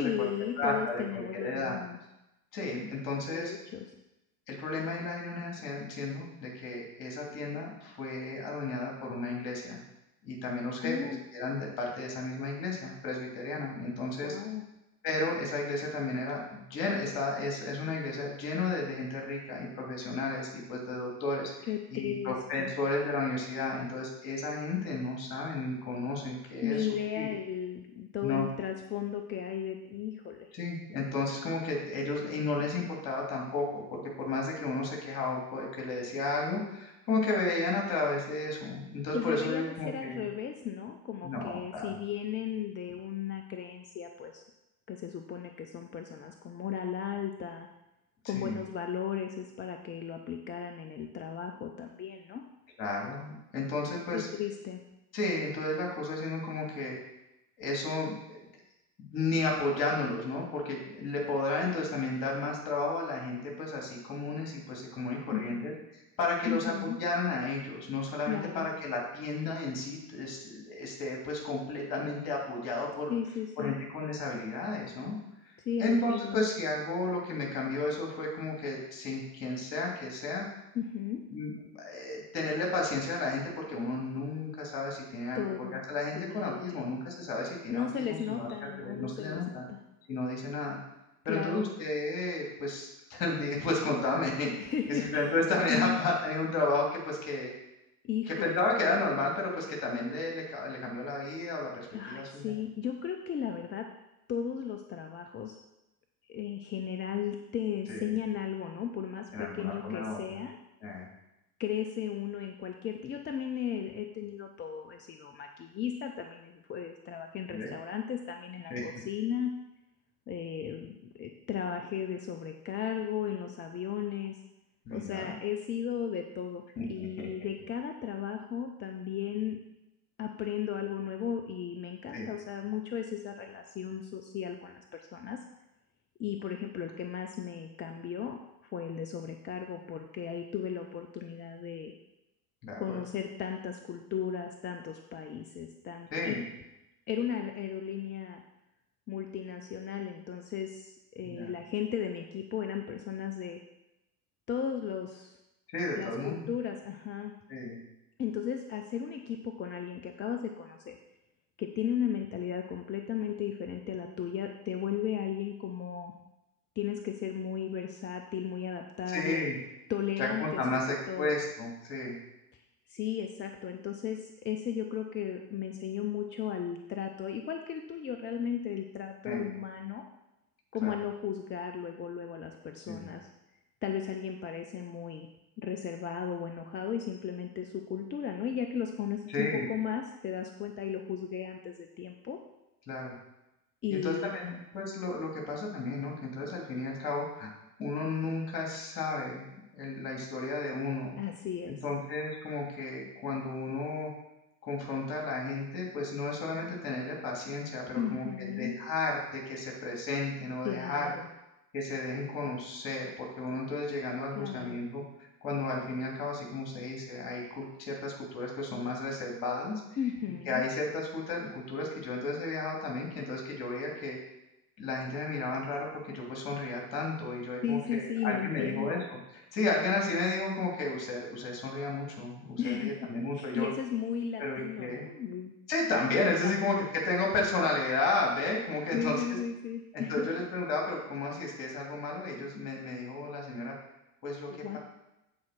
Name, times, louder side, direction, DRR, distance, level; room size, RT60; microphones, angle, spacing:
voice 1, 0.0-2.0 3.3-3.9 10.8-11.2 14.2-14.6 21.7-22.7 26.6-30.5 39.1-44.4 44.9-47.7 48.2-52.4 54.1-54.8 65.3-65.7 66.5-67.0 68.3-68.7 73.1-73.7 75.7-76.4 80.7-81.2 85.3-85.9 86.2-86.8 87.7-89.8 91.3-91.6 94.6-95.2 95.7-96.0 98.0-98.6 101.9-103.9 104.3-105.6 106.3-110.6 111.6-119.5 120.3-124.3 124.9-126.6 126.9-129.6 130.2-135.4 136.2-138.4 138.7-141.9 142.8-146.4 147.1-148.4 149.1-153.6 154.5-155.4 156.0-157.3 158.2-161.0 161.6-166.1 166.8-169.5 169.9-170.8 171.1-171.4 172.9-180.1 180.7-183.3 183.8-185.3 185.6-192.4 193.8-194.3 201.1-201.8 208.0-208.7 210.6-211.3 214.4-214.8 220.0-220.6 227.6-228.9 232.6-232.9 233.3-235.5 236.4-236.8 238.9-240.3 244.5-244.8, left 9 dB, 25° left, 6 dB, 0.6 m, -35 dB
voice 2, 0.6-1.8 2.5-3.5 4.5-9.8 10.2-14.4 15.0-21.5 21.9-26.9 27.1-27.3 28.2-28.5 30.5-40.2 41.2-41.9 48.2-48.6 52.8-54.3 55.1-57.0 57.6-58.4 59.0-65.7 66.2-73.1 73.6-75.2 75.4-75.5 75.8-80.5 81.3-85.4 85.7-88.5 88.8-89.6 90.1-90.8 91.2-97.5 98.3-102.5 107.9-108.2 109.3-110.4 110.8-111.1 117.5-117.7 118.7-118.9 124.8-125.3 126.8-127.3 132.1-132.3 142.6-143.0 146.1-146.4 151.2-151.5 155.7-156.5 157.5-157.8 169.1-169.6 170.2-172.2 179.2-179.4 180.8-180.9 182.8-183.1 189.3-189.7 192.9-193.1 193.9-197.5 197.8-199.5 199.7-201.1 201.8-204.1 204.6-211.1 211.7-215.0 215.4-219.8 220.5-224.2 224.8-229.0 229.3-233.7 234.4-235.0 235.7-239.2 239.9-243.7 244.2-244.8, left 3 dB, 50° left, 0 dB, 3.0 m, -33 dB
8.7 x 4.4 x 5.8 m, 0.91 s
figure-of-eight pair, 75°, 46 cm